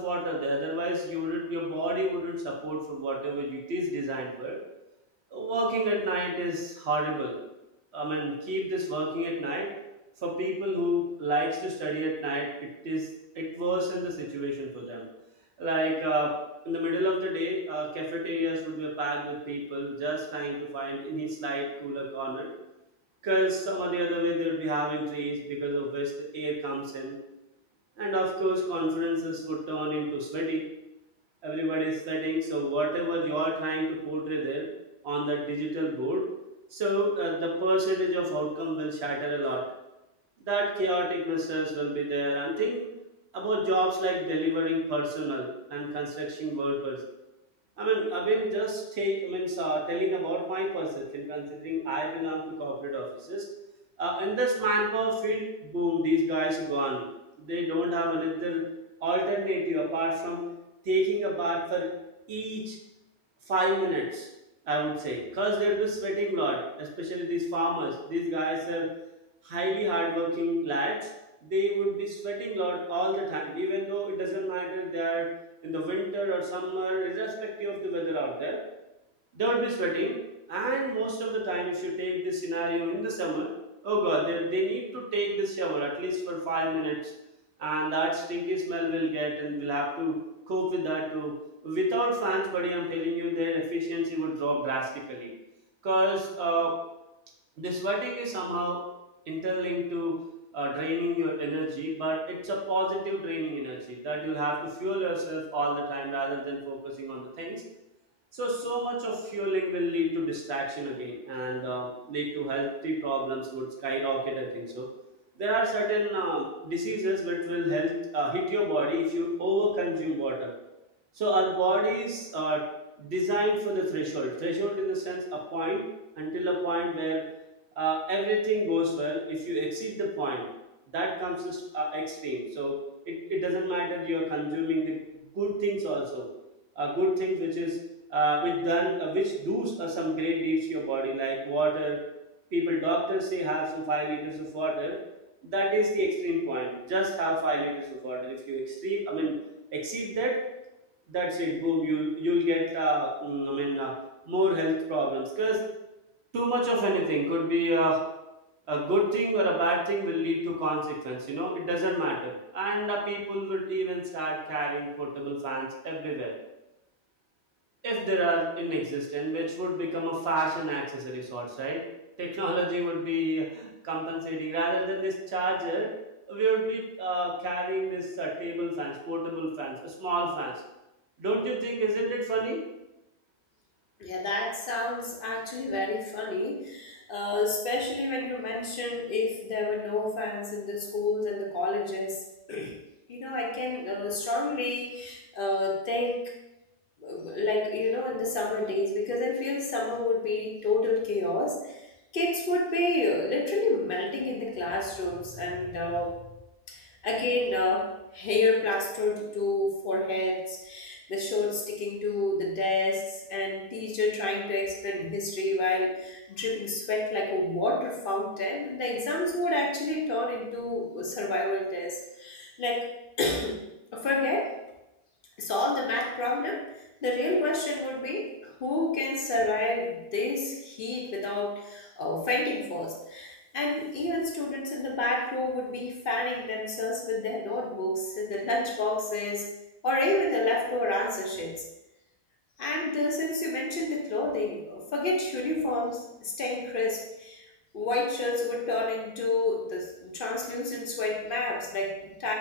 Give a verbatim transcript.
water there, otherwise you wouldn't, your body wouldn't support from whatever it is designed for. Working at night is horrible. I mean, keep this working at night. For people who likes to study at night, it is it worsens the situation for them. Like uh, in the middle of the day, uh, cafeterias would be packed with people just trying to find any slight cooler corner. Because some or the other way they'll be having trees because of which the air comes in, and of course conferences would turn into sweaty. Everybody is sweating, so whatever you are trying to portray there on the digital board, so uh, the percentage of outcome will shatter a lot. That chaoticnesses will be there. And think about jobs like delivering personnel and construction workers. I mean, I mean, just take, I mean, so telling about my perception, considering I belong to corporate offices. Uh, in this manpower field, boom, these guys are gone. They don't have another alternative apart from taking a bath for each five minutes, I would say. Because they'll be sweating a lot, especially these farmers. These guys are highly hardworking lads. They would be sweating a lot all the time, even though it doesn't matter if they are in the winter or summer, irrespective of the weather out there, they would be sweating. And most of the time, if you take this scenario in the summer, oh god, they, they need to take this shower at least for five minutes, and that stinky smell will get, and we'll have to cope with that too. Without fans, buddy, I'm telling you, their efficiency would drop drastically. Because uh, the sweating is somehow interlinked to uh, draining your energy, but it's a positive draining energy that you'll have to fuel yourself all the time rather than focusing on the things. So, so much of fueling will lead to distraction again, and uh, lead to healthy problems would skyrocket, I think so. There are certain uh, diseases which will health, uh, hit your body if you over consume water. So our bodies are designed for the threshold. Threshold in the sense a point, until a point where uh, everything goes well. If you exceed the point, that comes to uh, extreme. So it, it doesn't matter you are consuming the good things also. Uh, good things which is uh, which done uh, which do uh, some great deeds to your body, like water. People, doctors say have some five liters of water. That is the extreme point. Just have five liters of water. If you extreme, I mean exceed that, that's it. Boom, you you'll get uh, mm, I mean uh, more health problems, because too much of anything could be a, a good thing or a bad thing will lead to consequence. You know, it doesn't matter. And uh, people would even start carrying portable fans everywhere if there are in existence, which would become a fashion accessory source, right? Technology would be compensating rather than this charger. We would be uh, carrying this uh, table fans, portable fans, uh, small fans. Don't you think? Isn't it funny? Yeah, that sounds actually very funny, uh, especially when you mentioned if there were no fans in the schools and the colleges. You know, I can uh, strongly uh, think, uh, like, you know, in the summer days, because I feel summer would be total chaos. Kids would be uh, literally melting in the classrooms, and uh, again, uh, hair plastered to foreheads, the shorts sticking to the desks, and teacher trying to explain history while dripping sweat like a water fountain. The exams would actually turn into a survival test. Like, forget solve the math problem. The real question would be who can survive this heat without uh, fainting first. And even students in the back row would be fanning themselves with their notebooks, the lunch boxes, or even the leftover answer sheets. And uh, since you mentioned the clothing, forget uniforms staying crisp. White shirts would turn into the translucent sweat maps like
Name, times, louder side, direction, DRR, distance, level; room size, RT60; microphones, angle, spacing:
voice 1, 0.0-4.6 5.3-7.3 7.9-9.7 10.2-13.1 13.4-15.0 15.6-16.3 16.6-22.5 23.2-27.2 28.0-30.6 31.4-34.7 35.0-36.3 36.7-39.6 40.4-42.9 43.3-47.0 47.8-53.4 54.0-57.1 57.4-58.6 59.0-60.5 60.8-61.9 62.3-62.8 63.5-64.3 64.6-68.9 69.4-71.1 71.4-75.3 75.6-78.6 79.3-80.1 80.5-83.5 83.8-87.1 87.6-90.2 90.5-91.3 91.6-95.3 95.8-96.7 97.6-98.8 99.3-100.2 100.5-107.6 108.3-114.9 115.4-120.5 121.1-122.6 123.0-125.8 126.2-127.2 127.8-130.5 130.9-132.8 133.1-135.0 135.3-136.3 136.8-137.8 138.1-142.0 142.5-145.0 145.4-149.3 149.7-150.4 151.1-153.9 154.3-155.6 156.3-158.0 158.7-166.3 167.8-171.8 172.2-175.9 176.3-180.5 181.2-182.6, right 1 dB, 80° right, -1 dB, 1.0 m, -29 dB
voice 2, 184.0-192.2 192.5-192.7 193.1-196.3 197.0-201.9 202.1-206.2 206.7-222.9 223.2-223.6 223.9-224.5 225.4-226.7 227.0-239.5 239.8-241.6 242.6-247.4 247.7-252.3, left 2 dB, 60° left, 0 dB, 0.8 m, -29 dB
4.8 x 2.4 x 2.6 m, 0.93 s
omnidirectional pair, 1.1 m